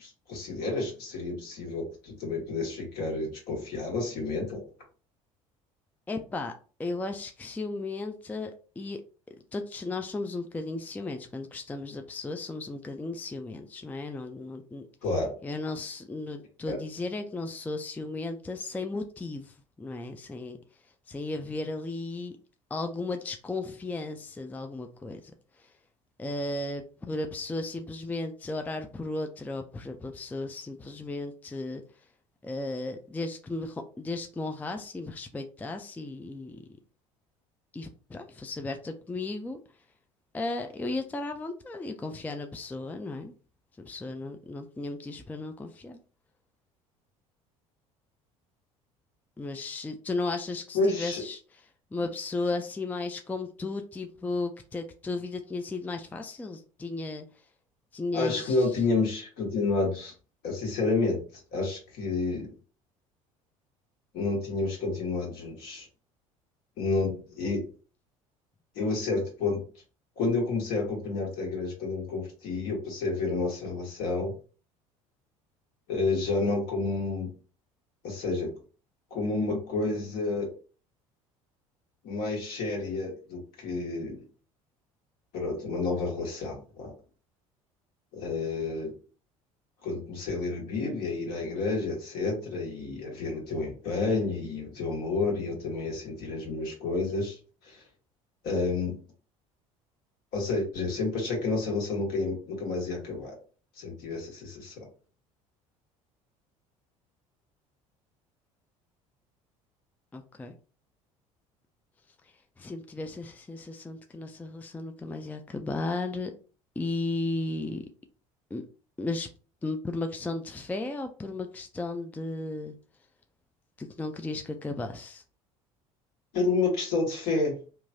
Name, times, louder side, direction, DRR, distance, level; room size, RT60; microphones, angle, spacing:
voice 1, 0.0-4.6 15.0-15.4 16.6-16.8 50.7-51.2 58.1-60.1 60.4-61.2 61.5-62.5 64.1-65.9 66.8-67.6 68.7-69.6 70.2-74.3 75.9-77.3 78.0-78.5 79.1-80.5 82.0-84.2 85.3-86.9 88.1-88.9 89.8-97.4 97.6-97.8 98.4-99.0 100.3-103.4 103.8-104.9 126.3-127.5, left 3 dB, 60° left, -1 dB, 1.4 m, -30 dB
voice 2, 6.1-6.5 6.8-9.0 9.5-14.9 15.4-20.6 21.1-22.4 22.7-25.3 25.6-25.7 26.2-31.8 32.4-36.6 37.7-39.6 40.3-43.3 43.8-46.0 49.4-51.6 51.9-57.2 57.9-58.7 110.1-110.6 112.6-116.3 116.8-117.9 118.5-118.6 119.0-119.3 119.6-122.7 123.8-125.2, left 2 dB, 10° left, 6 dB, 0.4 m, -35 dB
2.9 x 2.3 x 2.6 m, 0.37 s
hypercardioid pair, 65°, 18 cm